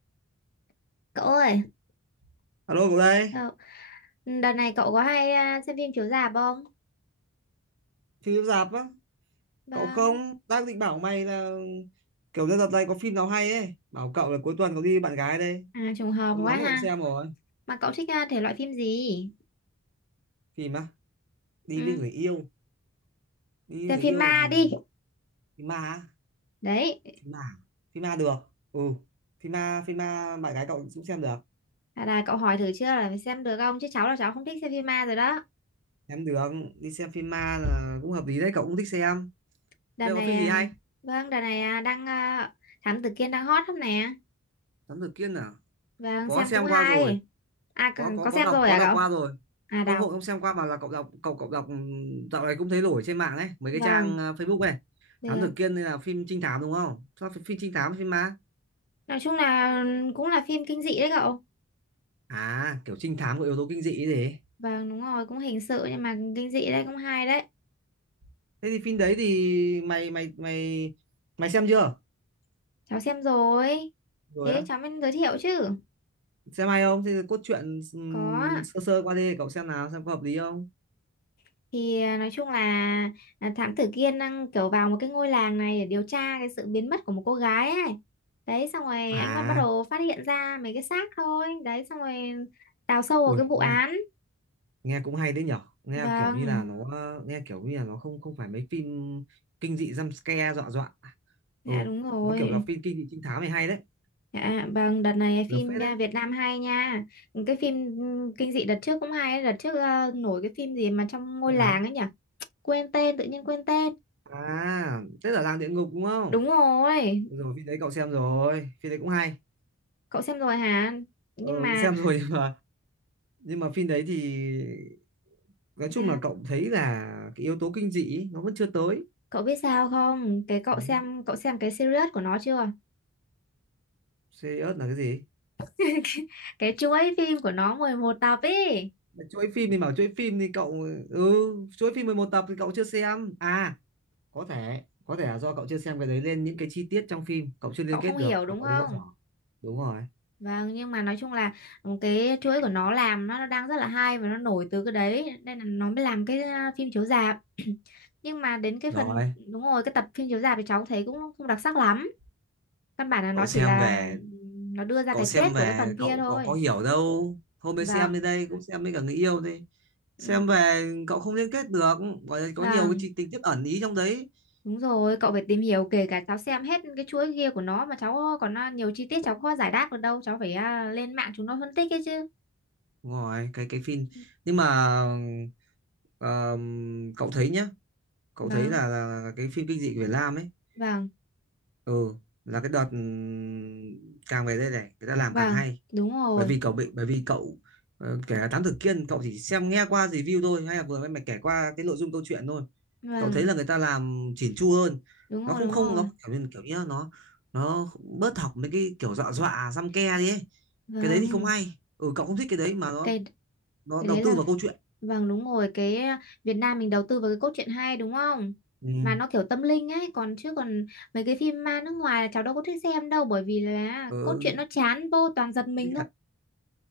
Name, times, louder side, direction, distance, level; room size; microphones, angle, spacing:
voice 1, 1.1-1.7 3.3-3.5 3.7-4.0 4.3-6.7 9.7-10.1 15.7-16.9 17.7-19.3 21.7-22.0 23.9-24.8 26.6-26.9 32.0-35.4 40.0-40.7 41.0-42.5 42.8-44.2 46.0-47.2 47.8-49.0 49.7-50.0 53.7-54.2 55.2-55.5 59.1-61.4 64.6-67.4 72.9-73.9 74.4-75.8 78.1-78.6 81.7-83.1 83.4-88.0 88.5-92.5 92.9-94.1 96.0-96.6 101.6-102.6 104.3-107.0 107.3-112.1 112.7-114.0 116.3-117.3 120.1-121.1 121.4-121.9 125.9-126.2 129.3-132.7 135.8-138.9 147.9-149.0 150.4-157.8 158.2-162.1 163.0-166.6 167.8-168.2 170.2-170.4 172.6-173.1 174.6-182.2 184.2-184.3 188.4-188.8 190.8-191.1 195.3-195.6 195.9-196.5 203.0-203.5 205.3-206.1 210.9-211.5 213.0-213.3 214.0-214.4 215.0-218.5 219.0-226.0, left 3 dB, 45° left, 0.7 m, -26 dB
voice 2, 2.7-3.4 8.2-8.9 9.7-11.9 12.3-15.7 16.3-17.3 20.6-20.9 21.7-22.4 23.7-24.5 25.6-26.1 27.3-27.6 27.9-28.4 28.7-29.0 29.4-31.4 36.1-39.3 40.0-40.7 44.9-45.5 46.3-47.1 48.0-49.3 49.9-54.8 55.3-58.3 62.3-64.4 68.6-70.9 71.4-71.9 74.3-74.7 76.6-80.7 89.1-89.6 93.3-93.8 94.8-99.2 99.6-100.9 101.7-101.9 102.2-103.8 105.5-106.0 111.5-111.8 114.3-116.4 117.3-119.3 121.4-122.6 123.4-124.9 125.8-129.1 130.8-131.0 134.4-135.2 139.3-143.7 144.3-144.8 145.1-148.3 148.6-149.1 149.6-150.1 158.9-159.3 163.4-164.2 165.1-167.4 167.6-169.6 170.2-174.3 183.0-184.1 184.5-185.5 186.2-187.7 188.4-190.5 191.9-192.2 192.5-195.7 196.4-197.5 198.0-202.6 203.2-205.0 205.5-207.2 207.5-210.4 211.0-211.7 212.0-213.1 213.9-214.7 218.8-219.2 224.1-224.5 225.8-226.0, right 3 dB, 60° right, 0.7 m, -28 dB
5.6 x 2.3 x 2.7 m
head